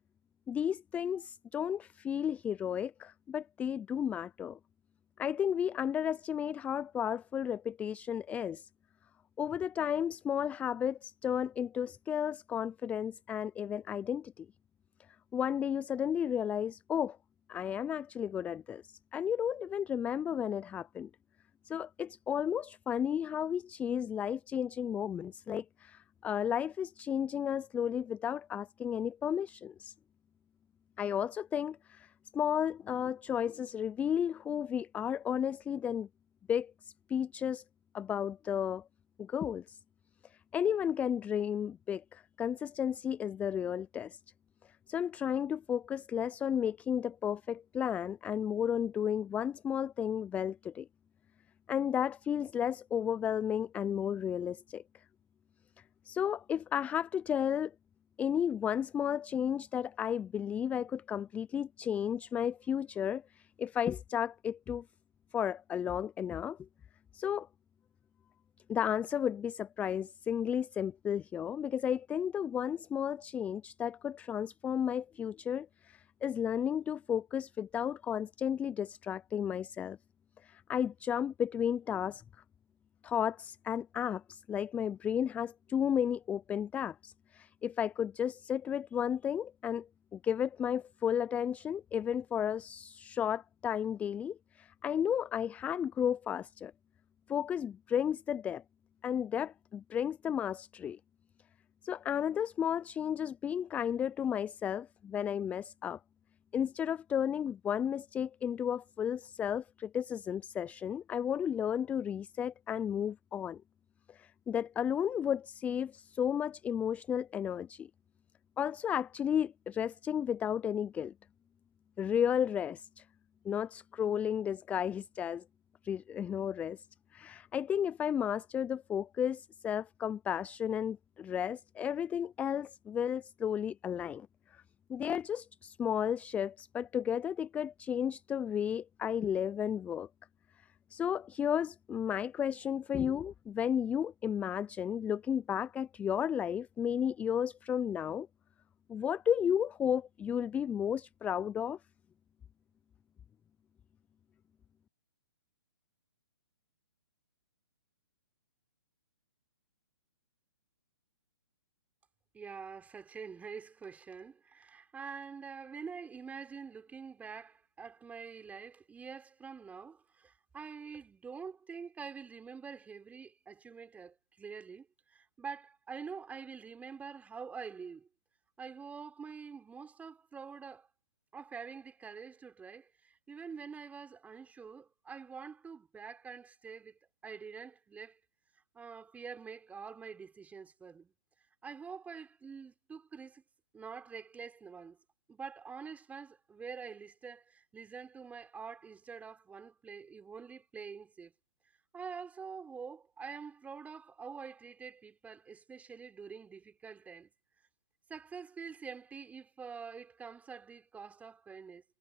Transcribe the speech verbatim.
These things don't feel heroic, but they do matter. I think we underestimate how powerful repetition is. Over the time, small habits turn into skills, confidence, and even identity. One day you suddenly realize, oh, I am actually good at this. And you don't even remember when it happened. So it's almost funny how we chase life changing moments. Like uh, life is changing us slowly without asking any permissions. I also think small uh, choices reveal who we are honestly than big speeches about the goals. Anyone can dream big. Consistency is the real test. So I'm trying to focus less on making the perfect plan and more on doing one small thing well today. And that feels less overwhelming and more realistic. So if I have to tell any one small change that I believe I could completely change my future if I stuck it to for a long enough. So the answer would be surprisingly simple here because I think the one small change that could transform my future is learning to focus without constantly distracting myself. I jump between tasks, thoughts, and apps like my brain has too many open tabs. If I could just sit with one thing and give it my full attention, even for a short time daily, I know I had grow faster. Focus brings the depth, and depth brings the mastery. So, another small change is being kinder to myself when I mess up. Instead of turning one mistake into a full self criticism session, I want to learn to reset and move on. That alone would save so much emotional energy. Also, actually, resting without any guilt. Real rest, not scrolling disguised as re- you know rest. I think if I master the focus, self compassion, and rest, everything else will slowly align. They are just small shifts, but together they could change the way I live and work. So, here's my question for you. When you imagine looking back at your life many years from now, what do you hope you'll be most proud of? Yeah, such a nice question. And uh, when I imagine looking back at my life years from now, I don't think I will remember every achievement uh, clearly, but I know I will remember how I lived. I hope my most of proud uh, of having the courage to try. Even when I was unsure, I want to back and stay with I didn't let uh, fear make all my decisions for me. I hope I l- took risks, not reckless ones, but honest ones where I listen, listen to my art instead of one play, only playing safe. I also hope I am proud of how I treated people, especially during difficult times. Success feels empty if uh, it comes at the cost of kindness.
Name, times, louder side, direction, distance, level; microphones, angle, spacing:
voice 1, 0.5-4.6 5.2-8.7 9.4-14.5 15.3-17.2 17.5-21.1 21.7-29.9 31.0-36.1 36.5-37.6 37.9-38.9 39.2-39.8 40.5-44.2 44.9-50.9 51.7-54.8 56.0-57.7 58.2-64.8 65.3-66.7 67.1-67.5 68.7-80.0 80.4-82.2 83.0-96.7 97.3-98.6 99.0-101.0 101.8-106.0 106.5-113.6 114.1-117.9 118.6-121.1 122.0-123.0 123.4-125.4 125.8-126.8 127.1-134.3 134.5-134.6 134.9-140.1 140.9-148.3 148.9-151.8, left 9 dB, 10° left, 0.4 m, -33 dB
voice 2, 162.3-178.1 178.6-180.9 181.3-188.2 188.7-191.1 191.6-193.4 193.7-195.0 195.3-201.3 201.9-207.3 208.1-211.8, right 6 dB, 10° right, 5.7 m, -46 dB
figure-of-eight pair, 130°, 14 cm